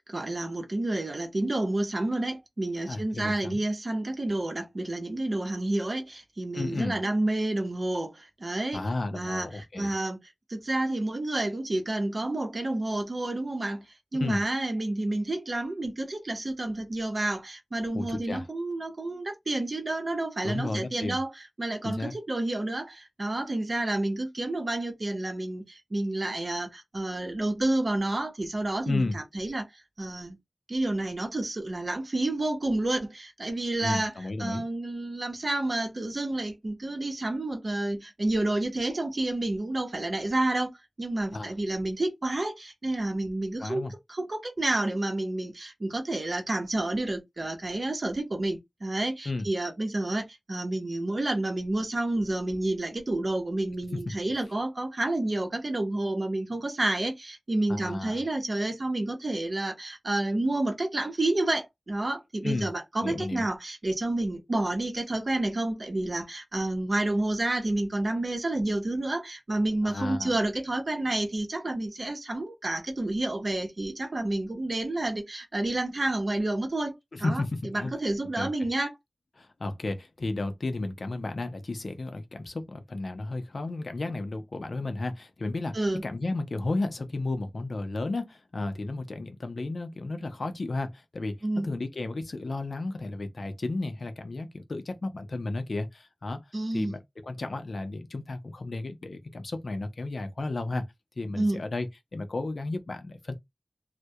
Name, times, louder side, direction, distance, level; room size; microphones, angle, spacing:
voice 1, 0.1-8.8 9.1-10.2 10.5-13.8 14.1-30.4 30.7-34.1 34.4-40.7 41.0-43.8 44.1-79.0 85.7-86.0 91.4-91.7 96.5-96.9 101.3-101.6, right 2 dB, 50° right, 0.8 m, -30 dB
voice 2, 2.9-3.6 6.5-6.9 8.7-9.9 14.2-14.4 17.9-18.4 20.4-21.2 21.8-22.1 28.9-29.2 33.8-34.6 41.3-41.5 43.6-43.9 49.3-49.5 57.7-58.2 62.4-62.7 63.0-63.4 69.8-70.3 77.1-77.9 78.4-78.5 79.4-85.8 86.0-91.4 91.6-96.4 96.7-100.8 101.2-101.9 102.1-103.3, left 2 dB, 70° left, 0.5 m, -33 dB
2.2 x 2.1 x 2.7 m
wide cardioid pair, 85°, 0 cm